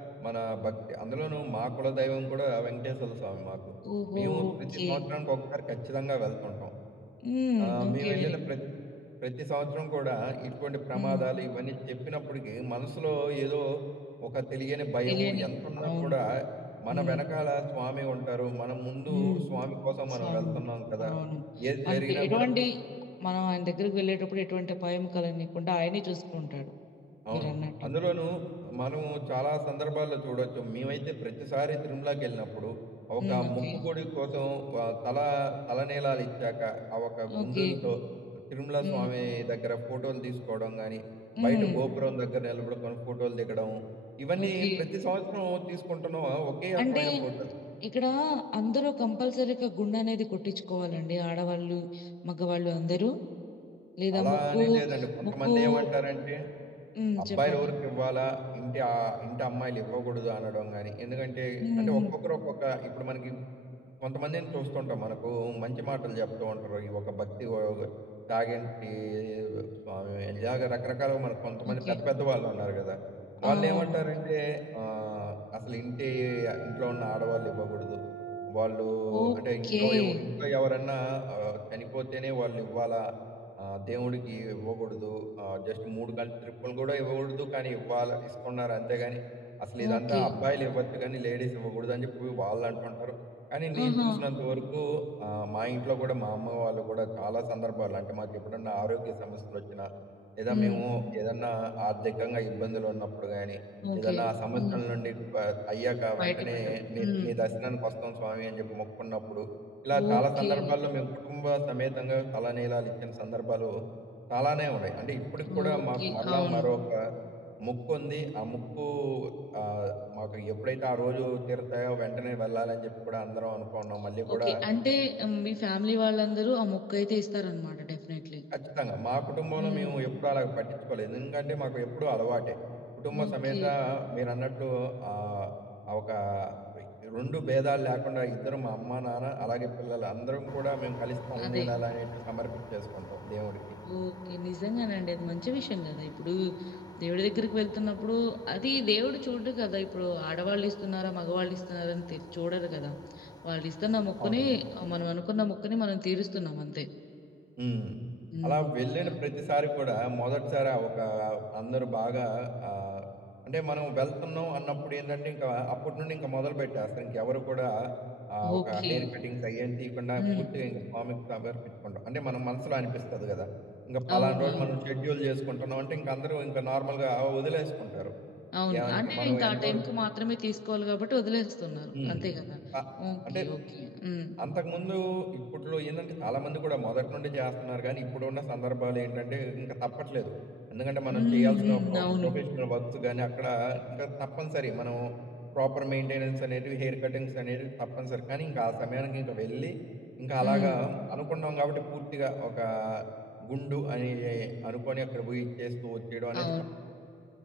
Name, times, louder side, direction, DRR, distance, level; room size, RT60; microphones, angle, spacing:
voice 1, 0.2-3.6 4.1-6.7 7.6-8.6 9.2-13.8 14.2-16.5 16.8-21.1 21.6-22.5 27.3-27.5 27.8-32.8 33.1-38.0 38.3-41.0 41.4-43.8 44.2-47.5 54.1-55.1 55.3-56.5 57.2-63.4 64.0-67.9 68.3-73.0 73.4-78.0 78.5-83.1 83.6-89.2 89.6-93.1 93.5-99.9 100.4-103.6 103.9-109.5 109.8-113.8 114.3-117.1 117.6-124.6 128.5-132.6 133.0-135.5 135.9-143.6 154.2-154.4 157.6-158.0 158.4-163.0 163.4-167.9 168.3-171.6 171.8-173.5 173.9-178.1 178.7-179.8 181.9-182.2 182.7-182.8 183.3-183.5 184.4-190.3 190.7-195.1 195.5-199.8 200.2-203.0 203.4-206.6, right 2 dB, 55° right, 2 dB, 1.9 m, -32 dB
voice 2, 3.8-5.1 7.2-8.3 10.9-11.3 15.1-15.5 15.8-16.2 16.9-17.3 19.1-19.5 20.2-20.6 21.0-21.4 21.8-22.8 23.2-26.7 27.3-28.3 33.2-33.8 37.3-37.8 38.8-39.1 41.3-41.8 44.4-44.8 46.8-47.3 47.8-53.2 54.0-54.8 55.2-55.9 56.9-57.7 61.6-62.1 71.7-72.0 73.4-74.0 79.1-79.4 79.6-80.2 89.8-90.4 93.7-94.3 100.5-100.8 103.8-104.3 104.5-104.8 106.2-107.3 109.9-110.7 115.5-116.7 124.3-128.4 129.6-129.9 133.1-133.7 141.4-141.7 143.8-156.9 158.3-158.8 159.0-159.2 168.4-169.1 170.2-170.5 174.1-174.8 178.5-182.6 183.0-184.4 191.1-192.3 200.4-200.8 206.3-206.6, left 5 dB, 55° left, 8 dB, 1.0 m, -31 dB
sound 1, 75.5-81.0, right 7 dB, 75° right, 1.3 m, -44 dB
sound 2, 140.4-155.0, left 1 dB, 20° left, 1.2 m, -50 dB
20.0 x 20.0 x 8.5 m, 2.9 s
wide cardioid pair, 125°, 18 cm